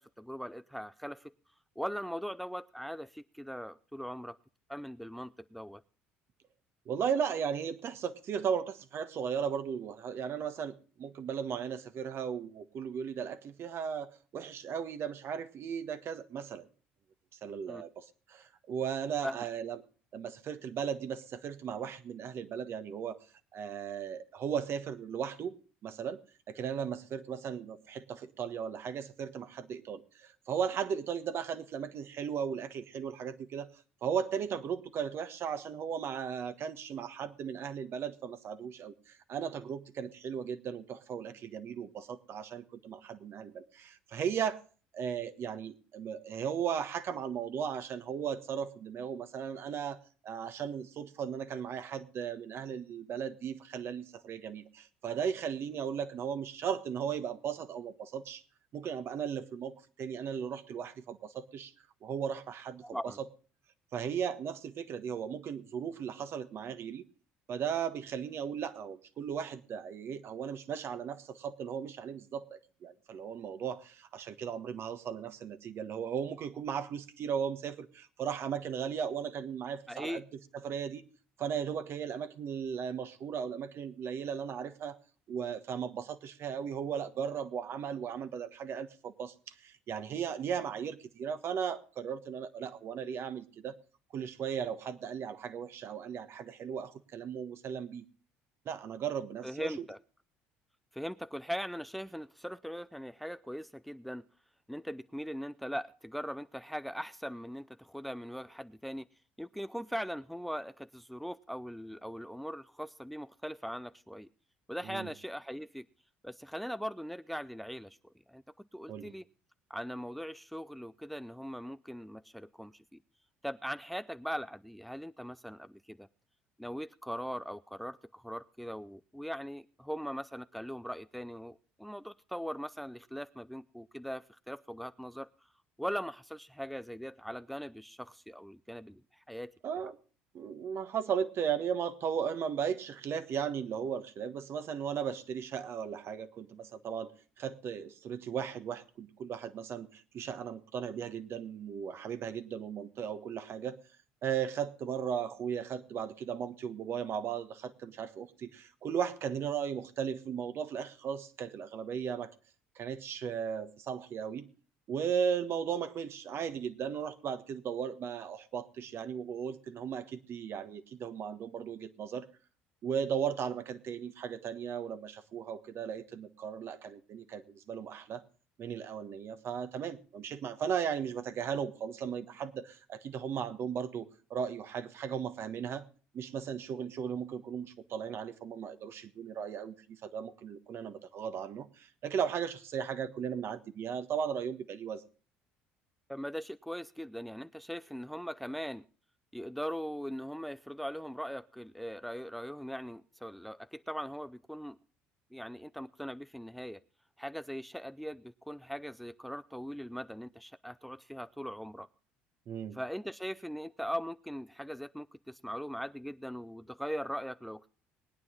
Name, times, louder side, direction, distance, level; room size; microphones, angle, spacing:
voice 1, 0.0-1.3 1.8-4.4 4.7-5.8 17.7-17.8 19.2-19.4 62.8-63.2 79.9-80.2 99.4-100.0 100.9-104.2 104.7-109.1 109.4-114.3 114.7-115.9 116.2-119.2 119.7-123.0 123.4-126.1 126.6-135.3 135.8-139.5 196.1-198.8 199.3-204.8 205.3-206.8 207.2-211.9 212.7-217.7, equal, ahead, 0.5 m, -40 dB
voice 2, 6.9-16.7 17.4-19.8 20.1-23.2 23.5-25.5 25.8-26.2 26.5-33.7 34.0-44.6 44.9-58.4 58.7-61.7 62.0-63.3 63.9-67.0 67.5-80.2 80.6-81.0 81.4-85.0 85.3-93.7 94.1-98.0 98.6-99.8 114.8-115.1 118.9-119.1 139.6-140.0 140.3-147.1 147.4-153.8 154.2-162.3 162.7-164.5 164.9-172.3 172.8-178.2 178.6-185.8 186.1-195.0 212.5-212.8, right 7 dB, 55° right, 1.3 m, -36 dB
20.5 x 9.5 x 3.7 m
hypercardioid pair, 70°, 5 cm